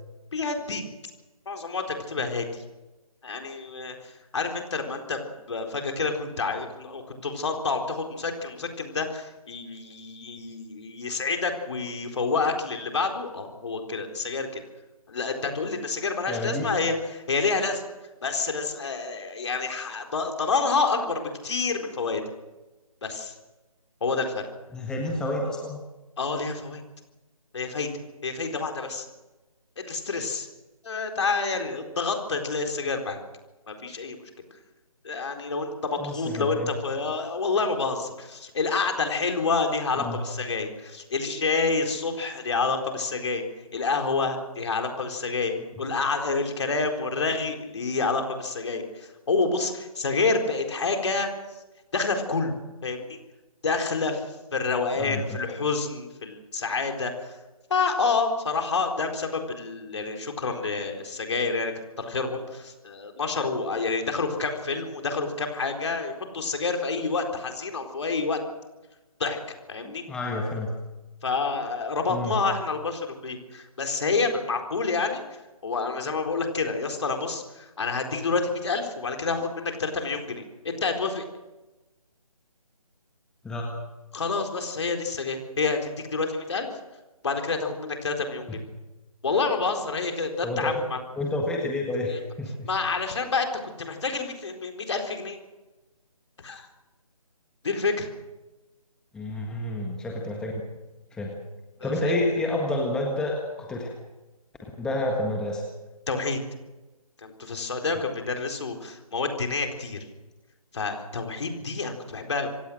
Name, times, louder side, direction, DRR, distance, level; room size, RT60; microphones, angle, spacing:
voice 1, 0.3-0.8 1.5-2.6 3.2-5.2 5.5-14.6 15.1-17.8 18.2-22.2 23.0-23.3 24.0-24.4 26.2-26.8 27.5-27.9 28.2-29.1 29.8-30.5 30.8-33.2 33.7-34.2 35.0-43.4 43.7-51.3 51.9-52.6 52.8-53.2 53.6-54.2 54.5-57.3 57.7-68.4 69.2-69.4 69.7-70.0 71.2-75.2 75.6-81.2 84.1-86.7 87.2-88.6 89.2-91.0 92.1-92.2 92.7-95.4 96.4-96.7 97.6-98.1 101.8-102.2 106.1-106.4 107.2-110.0 110.7-112.5, left 4 dB, 50° left, 3 dB, 4.2 m, -28 dB
voice 2, 16.3-16.7 24.7-25.8 36.0-36.7 40.0-40.2 55.1-55.2 70.1-70.7 72.1-72.4 83.4-83.7 88.5-88.6 90.4-90.8 91.2-92.7 99.1-100.5 101.1-101.3 101.8-103.9 104.8-105.6, left 1 dB, 5° left, 0 dB, 1.6 m, -29 dB
26.5 x 17.5 x 6.4 m, 1.1 s
figure-of-eight pair, 150°, 19 cm